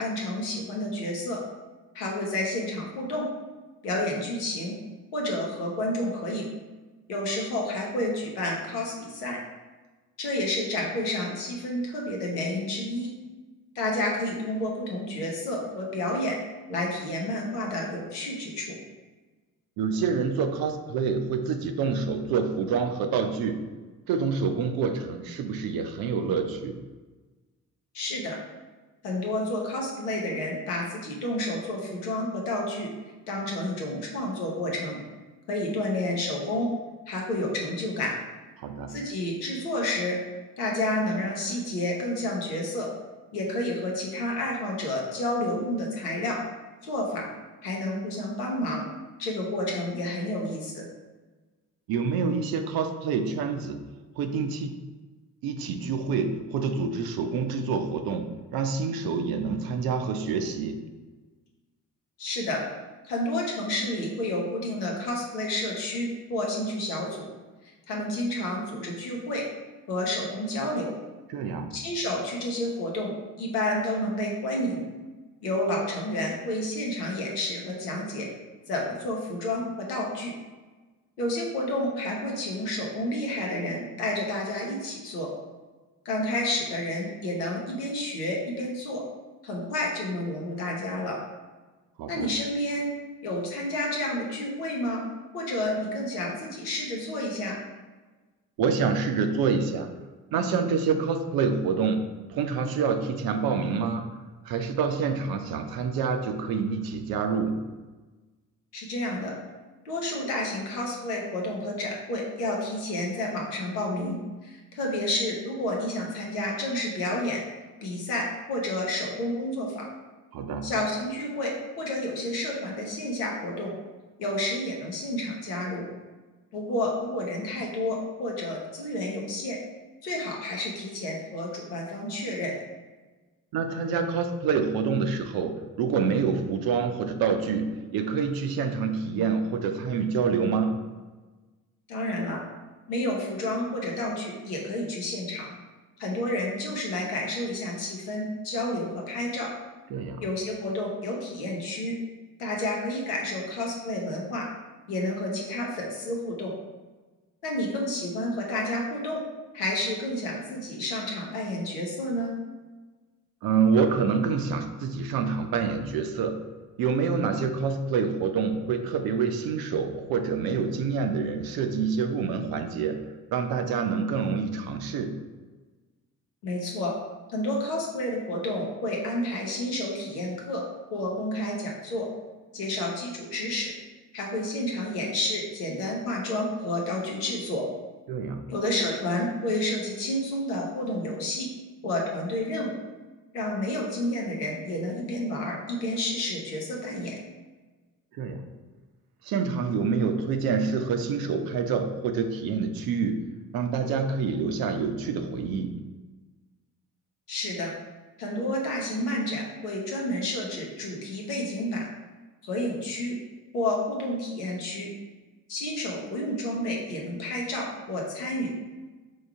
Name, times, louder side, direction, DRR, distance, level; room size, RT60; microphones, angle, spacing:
voice 1, 0.0-1.4 1.9-3.3 3.8-4.8 5.1-6.5 7.1-9.4 10.2-13.1 13.7-16.4 16.7-18.8 27.9-28.4 29.0-32.9 33.3-35.0 35.5-36.7 37.1-38.1 38.9-40.2 40.6-42.9 43.3-46.4 46.8-47.3 47.6-48.8 49.2-50.8 62.2-62.6 63.0-67.3 67.6-69.4 69.9-70.9 71.7-74.8 75.4-78.3 78.7-80.3 81.2-85.3 86.0-89.0 89.4-91.2 92.1-92.9 93.2-95.1 95.3-97.6 108.7-109.3 109.8-114.2 114.4-117.4 117.8-119.8 120.6-123.7 124.2-125.8 126.5-129.6 130.0-132.5 141.9-142.4 142.9-145.5 146.0-149.5 150.2-152.0 152.4-154.5 154.9-156.5 157.4-159.2 159.5-162.4 176.4-176.9 177.3-180.6 180.9-182.1 182.5-183.7 184.1-187.7 188.5-191.5 191.8-192.7 193.3-197.1 207.3-207.7 208.2-211.9 212.4-213.2 213.5-214.9 215.5-218.5, left 1 dB, 85° left, -1 dB, 0.9 m, -30 dB
voice 2, 19.8-23.7 24.1-26.8 38.6-39.0 51.9-53.8 54.2-54.8 55.4-60.9 71.3-71.7 92.0-92.3 98.6-99.9 100.3-104.2 104.5-107.7 120.3-120.7 133.5-140.9 149.9-150.2 163.4-166.5 166.8-175.2 188.1-188.5 198.1-198.5 199.2-205.8, right 5 dB, 50° right, 6 dB, 0.6 m, -27 dB
4.6 x 2.3 x 4.6 m, 1.3 s
figure-of-eight pair, 40°, 46 cm